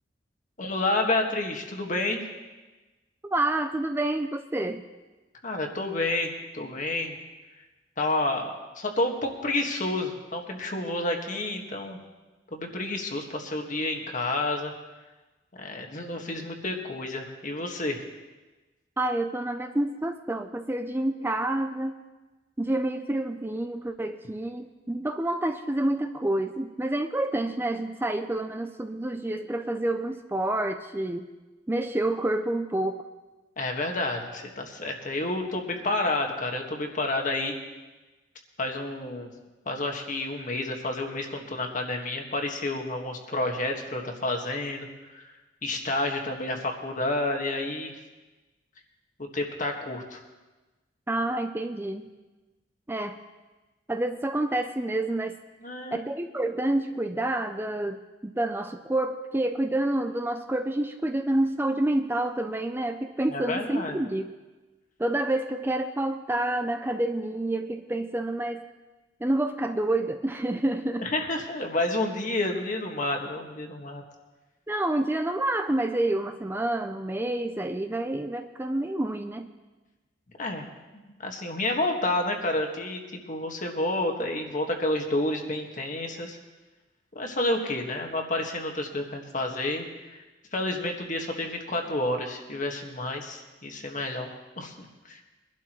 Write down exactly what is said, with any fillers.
Olá, Beatriz, tudo bem? Olá, tudo bem? E você? Cara, tô bem, tô bem. Tava... Só tô um pouco preguiçoso. Tá um tempo chuvoso aqui, então tô bem preguiçoso. Passei o dia em casa, é, não fiz muita coisa. E você? Ah, eu tô na mesma situação. Passei o dia em casa, um dia meio friozinho por aqui. Não tô com vontade de fazer muita coisa. Mas é importante, né? A gente sair pelo menos todos os dias para fazer algum esporte, mexer o corpo um pouco. É verdade, você tá certo. Eu tô bem parado, cara. Eu tô bem parado aí faz um. Faz eu acho que um mês, vai fazer um mês que eu não tô na academia. Apareceu alguns projetos pra eu estar fazendo, estágio também na faculdade, e aí o tempo tá curto. Ah, entendi. É, às vezes isso acontece mesmo, mas é tão importante cuidar da, do nosso corpo, porque cuidando do nossa corpo, a gente cuida da nossa saúde mental também, né? Eu fico É, é pensando sempre verdade. nisso. Toda vez que eu quero faltar na academia, eu fico pensando, mas eu não vou ficar doida. Mais um dia, um dia no mato, né? Um dia no mato. Não, um dia não mata, mas aí uma semana, um mês, aí vai, vai ficando meio ruim, né? É, assim, o ruim é voltar, né, cara? Que, tipo, você volta e volta aquelas dores bem intensas. Mas fazer o quê, né? Vai aparecendo outras coisas pra gente fazer. Infelizmente o dia só tem vinte e quatro horas. Se tivesse mais, ia ser melhor.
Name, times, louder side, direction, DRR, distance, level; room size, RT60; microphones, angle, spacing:
voice 1, 0.6-2.2 5.4-7.2 8.0-12.0 12.5-14.7 15.5-18.0 33.6-37.5 38.6-39.3 39.6-44.9 45.1-45.3 45.6-47.9 49.2-50.2 55.6-56.0 63.3-64.0 71.0-74.0 80.4-86.4 87.1-90.2 90.5-95.2, left 2 dB, 45° left, 3 dB, 1.6 m, -30 dB
voice 2, 3.3-4.8 19.0-21.9 22.6-31.3 31.7-33.0 51.1-52.1 52.9-53.2 53.9-55.4 55.9-64.3 65.0-68.6 69.2-71.1 74.7-79.5, right 1 dB, 10° right, 7 dB, 0.4 m, -28 dB
23.0 x 12.0 x 3.1 m, 1.2 s
head